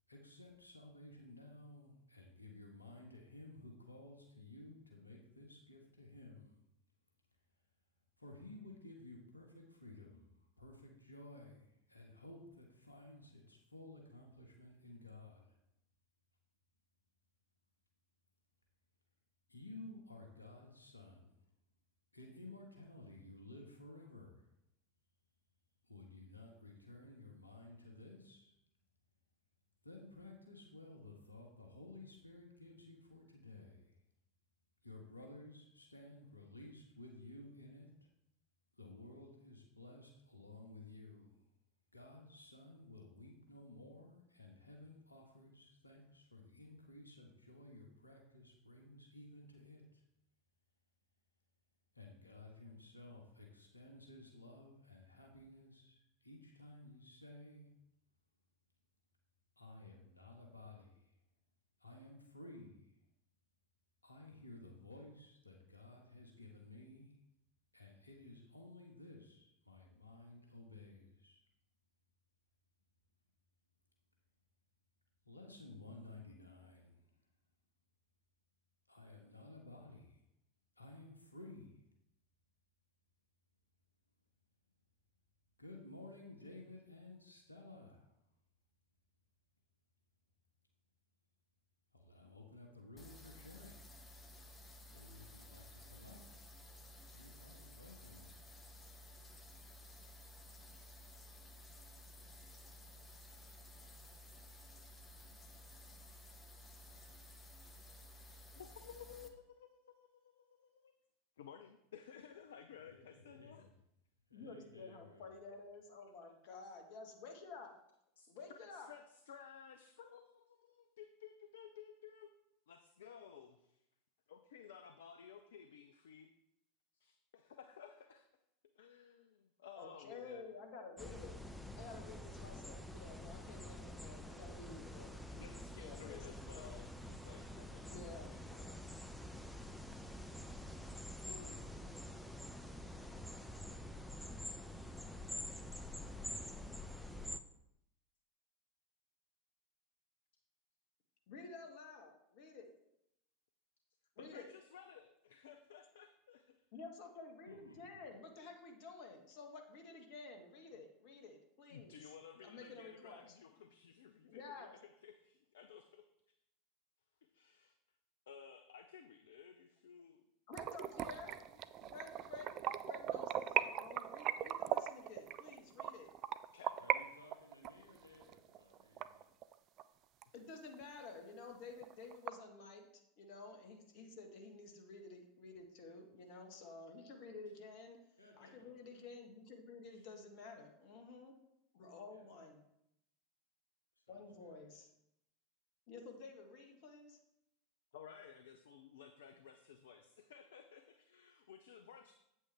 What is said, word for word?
Accept salvation now and give your mind to him who calls to you to make this gift to him. For he would give you perfect freedom, perfect joy, and hope that finds its full accomplishment in God. You are God's Son. In immortality you live forever. Would you not return your mind to this? Then practice well the thought the Holy Spirit gives you for today. Your brothers stand released with you in it. The world is blessed along with you. God's Son will weep no more, and heaven offers thanks for the increase of joy your practice brings even to it. And God himself extends his love and happiness each time you say, I am not a body, I am free. I hear the voice that God has given me, and it is only this my mind obeys. Lesson one ninety-nine. I am not a body, I am free. Good morning, David and Stella. I'll now open up the room for sharing. Good morning. Hi, Greg. Hi, Stella. You understand how funny that is? Oh my God. Yes, wake up. Wake up. Stretch, stretch. Let's go. Okay, not a body. Okay, being free. Oh, okay, man. I gotta read it. I gotta read it. Yeah. Read it out loud. Read it. Read it. I just read it. Yes, okay. Read it again. What the heck are we doing? So what? Read it again. Read it. Read it, please. Do you want to read I'm it making again, a request. Your computer. Yes. I don't know. Uh, I can read it if you. Greg don't care. Greg, Greg, Greg knows that. Read, read the lesson again. Please read it. It doesn't matter, you know. David, David was unmiked, you know, and he he said that he needs to read it, read it too, you know. So he can read it again. Yeah. I can read it again. You can read it. It doesn't matter. Mm-hmm. We're all yeah. one, one voice. Yeah. So David, read, please. All right. I guess we'll let Greg rest his voice, which is works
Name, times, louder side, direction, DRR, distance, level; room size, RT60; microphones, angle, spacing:
voice 1, 0.1-6.6 8.2-15.6 19.5-21.5 22.1-24.5 25.8-28.5 29.8-34.0 34.8-38.1 38.8-41.4 41.9-50.0 51.9-57.7 59.6-61.2 61.8-63.0 64.0-67.2 67.7-71.4 75.2-77.1 78.9-80.2 80.7-81.8 85.6-88.2 91.9-93.8 94.9-96.3 97.1-98.4 112.8-113.7 114.3-115.3 157.4-158.0 176.8-179.3 188.2-188.8 192.1-192.3 194.0-194.6, left 2 dB, 90° left, 2 dB, 1.4 m, -55 dB
sound 1, 93.0-109.3, left 1 dB, 20° left, 1.2 m, -56 dB
voice 2, 108.2-110.9 111.4-113.7 118.2-122.4 122.7-123.8 124.3-126.3 127.0-128.3 128.6-130.5 135.3-138.9 141.3-141.8 154.2-156.5 161.7-166.1 167.2-167.7 168.3-170.2 171.0-171.6 176.5-176.7 189.9-190.1 197.9-202.1, left 8 dB, 70° left, 8 dB, 0.5 m, -56 dB
voice 3, 114.3-117.7 118.3-118.9 129.8-131.4 131.8-135.2 135.7-136.2 136.5-136.7 137.9-138.8 151.3-152.7 154.2-154.5 156.7-161.9 162.4-163.4 164.3-164.7 170.5-171.3 171.8-176.1 180.3-182.9 183.2-188.0 188.3-191.4 191.7-192.6 194.1-194.9 195.9-197.2, left 4 dB, 55° left, 4 dB, 1.5 m, -52 dB
sound 2, 131.0-147.4, left 1 dB, 5° left, 0.8 m, -47 dB
sound 3, 170.5-177.0 177.3-179.8 180.2-180.3 180.7-180.8 181.2-181.3 181.6-182.3, right 11 dB, 40° right, 0.4 m, -39 dB
8.4 x 8.2 x 3.5 m, 0.80 s
figure-of-eight pair, 80°, 0 cm